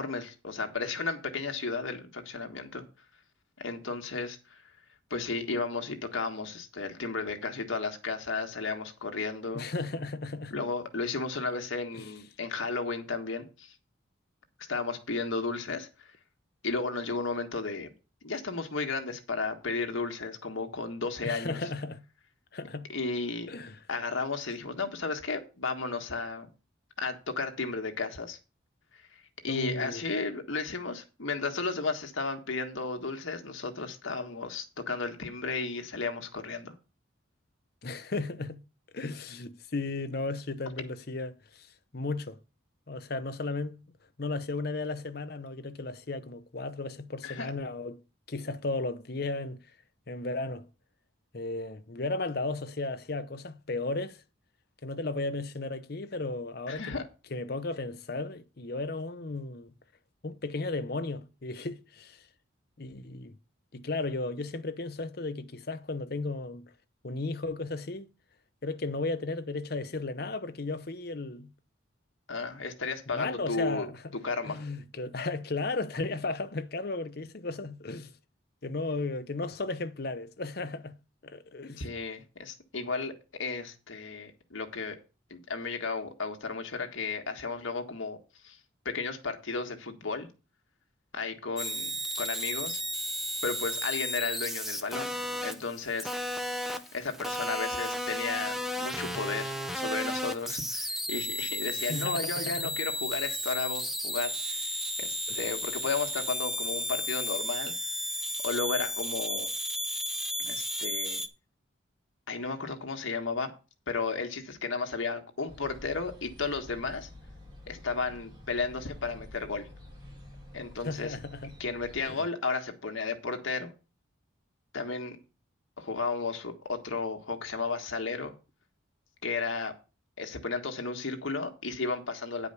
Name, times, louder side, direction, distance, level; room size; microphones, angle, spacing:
voice 1, 0.0-2.8 3.6-4.6 5.1-9.6 10.5-13.8 14.6-16.1 16.6-17.9 18.2-21.6 22.9-23.5 23.9-26.5 27.0-28.4 28.9-36.7 47.2-47.5 56.7-57.1 72.3-73.9 74.2-74.6 81.8-85.0 85.3-88.6 88.9-90.3 91.1-92.8 93.4-95.1 95.4-96.1 96.9-104.7 105.0-107.7 108.4-109.5 110.4-111.2 112.3-113.5 113.9-117.1 117.7-119.7 120.5-121.2 121.6-123.7 124.7-125.2 125.8-128.4 129.2-129.7 130.2-132.5, left 4 dB, 75° left, 1.6 m, -34 dB
voice 2, 9.5-10.6 11.9-12.1 21.2-22.0 22.5-22.9 23.5-23.8 29.5-30.0 37.8-38.6 38.9-42.4 42.9-43.8 44.2-48.0 48.3-49.6 50.1-50.7 51.3-54.2 54.8-57.0 57.3-59.7 60.2-62.2 62.8-63.3 63.7-66.7 67.0-68.1 68.6-71.5 73.1-73.9 74.4-78.1 78.6-81.0 81.2-81.8 101.8-102.7 105.3-105.4 120.8-121.5 122.1-122.2, left 3 dB, 50° left, 0.8 m, -35 dB
sound 1, 91.6-111.3, equal, ahead, 0.7 m, -33 dB
sound 2, 115.5-122.0, left 1 dB, 20° right, 2.8 m, -49 dB
9.8 x 5.0 x 6.8 m
head